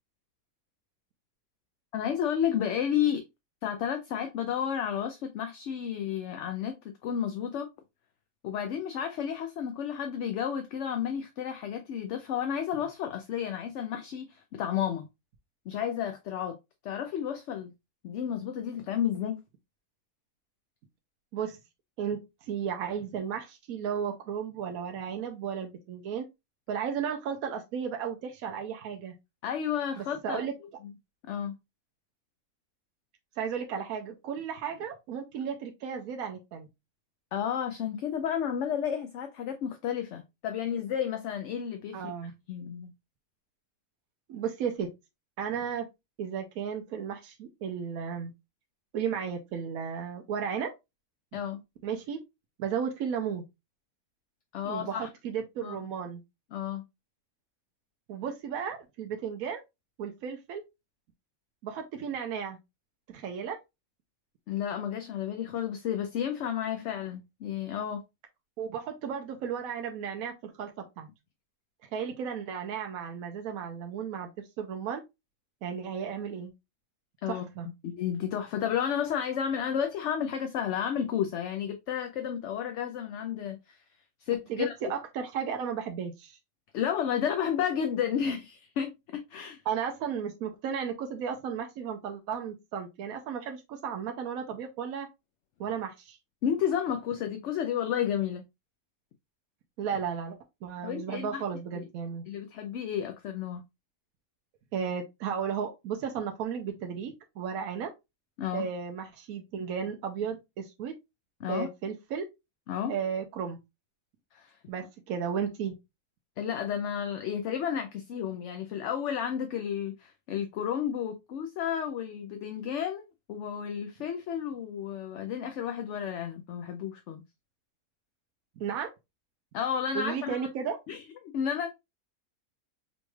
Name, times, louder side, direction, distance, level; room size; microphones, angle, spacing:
voice 1, 1.9-3.2 3.6-7.7 8.4-15.1 15.7-16.6 16.8-17.7 18.0-19.4 29.4-30.4 31.3-31.5 37.3-42.9 51.3-51.6 54.5-55.1 55.6-55.8 56.5-56.8 64.5-68.0 77.2-77.5 77.8-83.8 84.2-84.7 86.7-89.6 96.4-98.4 100.8-101.4 101.7-101.9 102.3-103.6 108.4-108.7 111.4-111.7 112.7-112.9 114.3-114.6 116.4-127.2 129.5-130.5 130.9-131.7, left 9 dB, 65° left, 0.8 m, -32 dB
voice 2, 22.0-26.2 26.7-29.1 30.0-30.5 33.4-36.7 41.9-42.3 44.3-44.9 45.4-45.9 46.2-48.3 48.9-50.7 51.8-52.2 52.6-53.4 54.6-56.2 58.1-59.6 60.0-60.6 61.6-62.6 63.1-63.6 68.6-70.7 71.0-71.1 71.9-74.3 74.6-75.0 75.6-76.5 77.3-77.7 84.5-86.4 89.7-95.1 95.6-96.2 99.8-102.3 104.7-107.9 108.5-110.9 111.5-112.3 112.9-113.6 114.7-115.7 128.6-128.9 129.9-130.8, right 7 dB, 80° right, 1.1 m, -34 dB
5.1 x 3.1 x 2.2 m
omnidirectional pair, 1.5 m